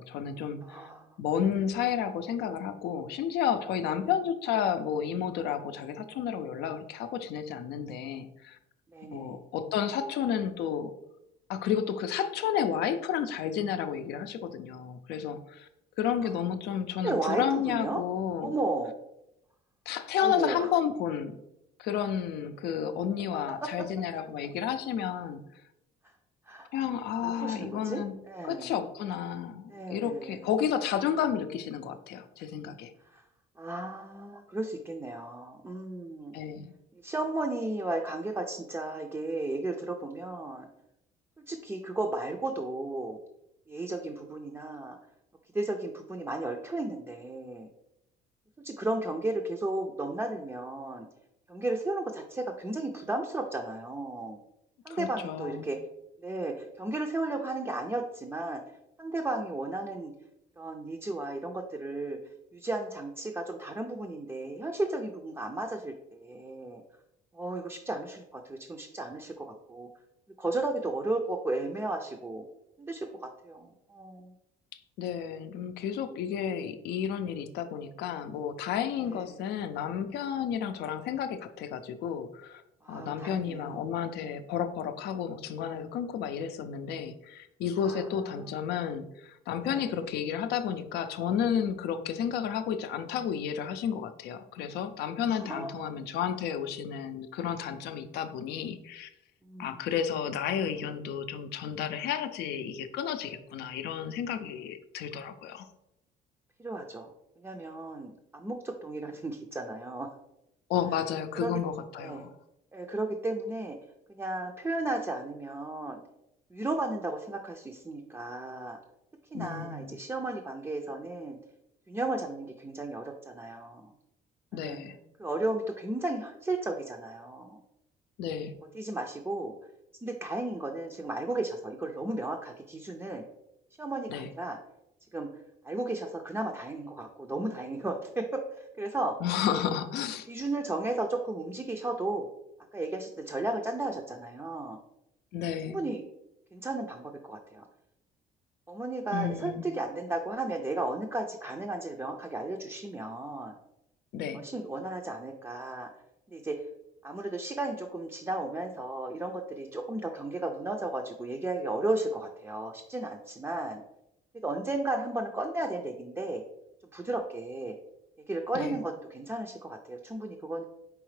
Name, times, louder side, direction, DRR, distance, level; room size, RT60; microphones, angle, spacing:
voice 1, 0.0-0.9 1.2-8.6 9.1-10.9 11.5-15.7 16.0-18.5 19.9-21.4 21.8-25.4 26.7-28.2 28.4-32.9 36.3-36.7 54.9-55.7 75.0-82.6 82.9-99.1 99.6-105.7 110.7-112.3 119.3-120.0 124.5-124.9 128.2-128.5 134.1-134.3 139.2-140.3 145.3-145.8 149.1-149.6 154.1-154.4 168.5-168.8, left 8 dB, 80° left, 9 dB, 0.5 m, -32 dB
voice 2, 0.6-1.2 3.8-4.1 8.9-9.4 17.0-18.0 18.4-18.9 20.2-20.7 23.6-23.7 26.5-26.7 27.2-28.7 29.7-30.5 33.0-33.2 33.6-36.4 37.0-40.7 41.5-43.2 43.7-45.0 45.5-47.7 48.6-51.1 51.5-54.4 54.8-55.8 56.2-58.6 59.0-60.1 60.6-62.2 62.5-66.8 67.3-69.9 70.4-72.5 72.8-74.3 79.1-79.3 82.8-83.8 84.2-84.4 87.8-88.6 89.6-89.9 95.5-95.9 99.4-99.8 106.6-107.1 107.4-110.1 111.4-111.5 112.0-112.3 112.7-113.8 114.1-116.0 116.5-118.8 119.3-121.4 121.9-123.9 124.5-124.8 125.2-127.6 128.7-129.6 130.0-133.2 133.8-134.6 135.1-135.3 135.6-139.1 140.3-142.3 142.7-144.8 145.7-146.1 146.5-147.6 148.7-153.5 154.3-155.9 156.3-156.6 157.0-163.8 164.4-166.4 166.9-167.7 168.3-170.6, right 2 dB, 15° right, 1 dB, 0.4 m, -34 dB
4.8 x 3.4 x 3.2 m, 0.84 s
cardioid pair, 110°, 17 cm